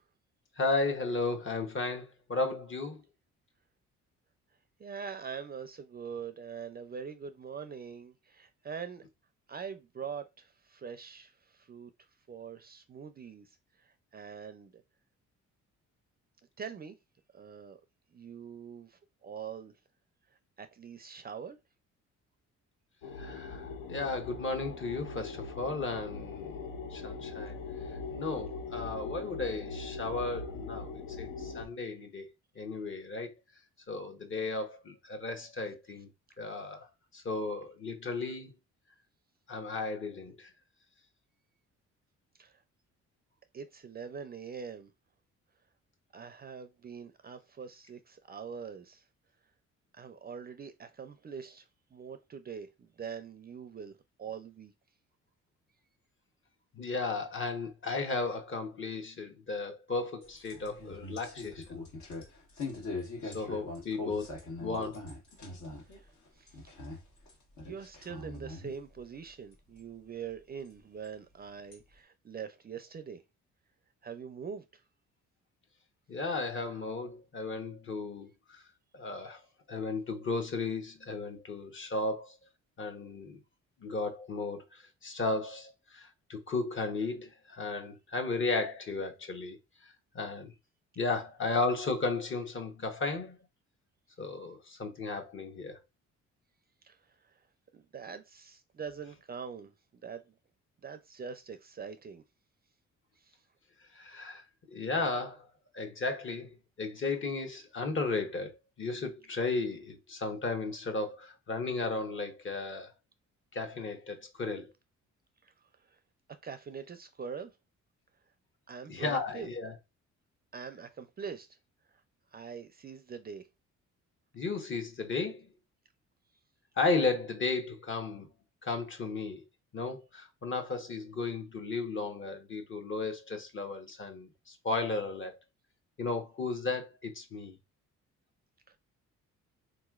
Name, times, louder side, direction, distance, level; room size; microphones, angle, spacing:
voice 1, 0.6-3.0 23.2-26.6 26.9-27.6 28.1-32.3 32.6-33.3 33.9-36.1 36.4-38.5 39.5-40.5 56.7-61.6 63.2-64.3 64.6-65.0 76.1-78.6 78.9-79.4 79.7-82.4 82.8-83.4 83.8-89.6 90.1-90.5 91.0-93.4 94.2-95.8 103.9-105.5 105.7-106.5 106.8-112.9 113.5-114.7 118.9-119.7 124.3-125.5 126.8-128.3 128.6-129.4 129.7-135.4 136.0-137.6, left 3 dB, 40° left, 1.0 m, -34 dB
voice 2, 4.8-9.0 9.5-11.9 12.3-14.8 16.6-17.0 17.3-17.8 18.1-19.7 20.6-21.6 42.4-42.6 43.5-44.9 46.1-49.0 50.0-54.7 66.0-66.1 66.3-66.6 67.7-73.2 74.0-74.8 96.8-97.4 97.7-100.3 100.8-102.2 103.2-103.4 115.4-115.5 115.9-116.0 116.4-117.5 118.7-119.5 120.5-121.5 121.9-122.0 122.3-123.5 138.7-138.8, right 6 dB, 30° right, 0.4 m, -43 dB
sound 1, 23.0-31.7, left 4 dB, 90° left, 0.6 m, -41 dB
sound 2, 60.2-66.0 66.3-67.3 67.6-68.7 69.8-69.9 71.0-71.1 71.7-71.8, left 3 dB, 70° left, 1.5 m, -41 dB
3.8 x 2.9 x 2.4 m
cardioid pair, 90°, 30 cm